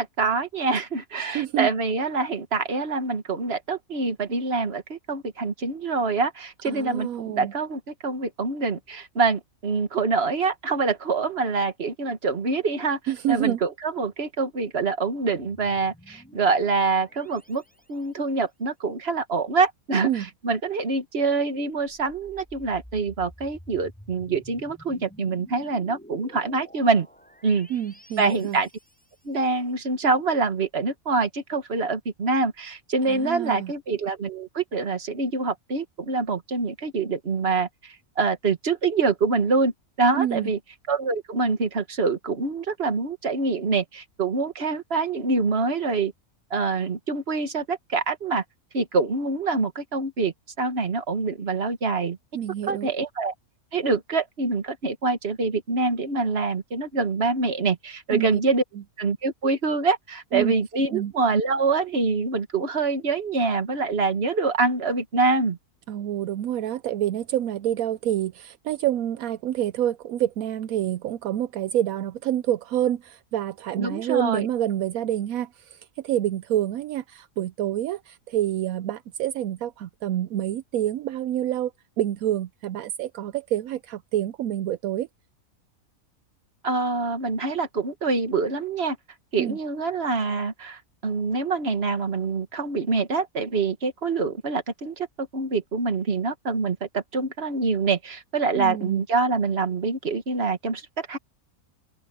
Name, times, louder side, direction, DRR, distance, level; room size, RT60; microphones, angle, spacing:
voice 1, 0.0-17.6 17.9-27.1 27.4-27.7 28.2-28.7 29.2-39.7 40.0-40.6 40.9-46.1 46.5-48.4 48.7-52.2 52.7-53.3 53.7-58.6 59.0-65.6 73.8-74.5 86.6-89.0 89.3-101.2, right 4 dB, 45° right, 1.8 m, -25 dB
voice 2, 1.3-1.7 6.6-7.5 13.1-13.6 20.0-20.3 27.7-28.6 33.1-33.7 40.1-40.5 52.3-52.9 58.1-58.4 60.3-60.5 60.9-61.1 65.9-81.7 82.0-85.1 89.4-89.6 98.6-99.0, right 11 dB, 80° right, 1.0 m, -27 dB
sound 1, 15.3-18.4 21.8-29.4, equal, 5° left, 7.9 m, -50 dB
open air
omnidirectional pair, 1.5 m